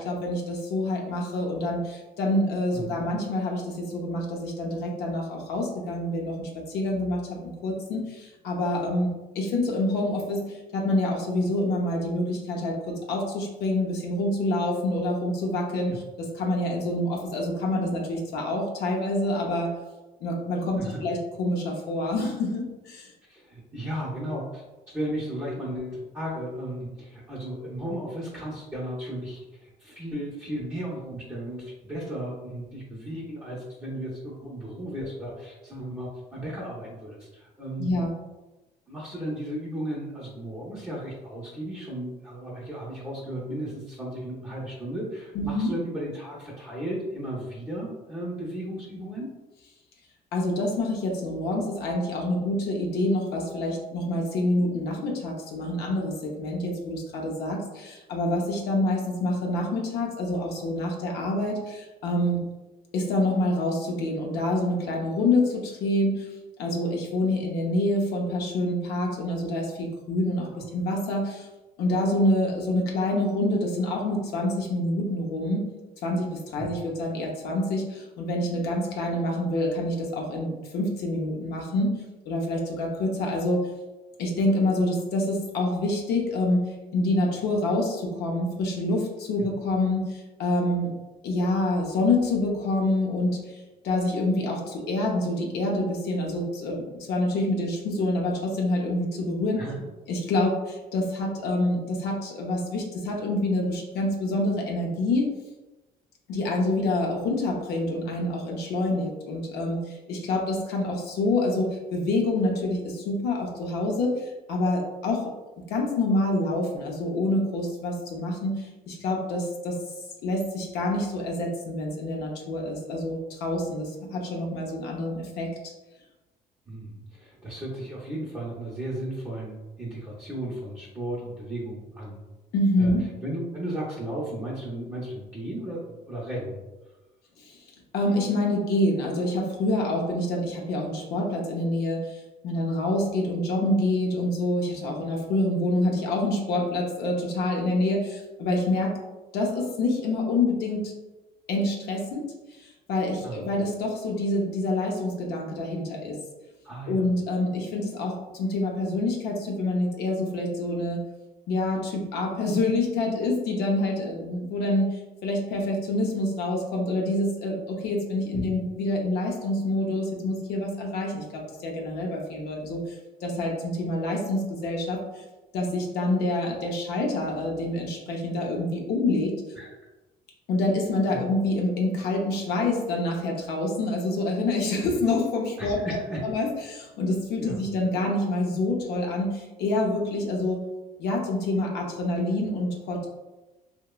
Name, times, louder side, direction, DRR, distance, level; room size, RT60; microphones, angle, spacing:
voice 1, 0.0-19.7 20.2-23.1 37.8-38.1 45.3-45.7 50.3-62.4 62.9-66.3 66.6-70.5 70.7-71.5 71.8-75.7 76.0-81.9 82.3-83.6 84.2-86.7 86.9-90.9 91.2-93.6 93.8-96.8 97.1-99.6 100.1-105.3 106.3-115.3 115.7-119.8 120.2-125.7 132.5-133.0 137.4-137.6 137.9-149.0 149.3-150.9 151.5-152.3 152.6-156.2 156.9-161.0 161.5-172.9 173.2-175.2 175.5-179.3 180.5-185.8 186.2-190.6 191.0-193.1, left 1 dB, 75° left, -1 dB, 0.6 m, -27 dB
voice 2, 20.7-21.1 23.3-37.9 38.9-49.3 70.5-70.6 76.6-76.7 89.4-89.5 99.6-99.9 126.7-132.2 132.8-132.9 133.2-136.6 153.2-153.5 156.6-157.1 168.3-168.5 179.6-179.8 181.1-181.2 185.6-186.3 187.4-187.6, right 1 dB, 15° right, -9 dB, 0.7 m, -35 dB
2.9 x 2.1 x 2.2 m, 1.1 s
cardioid pair, 110°, 17 cm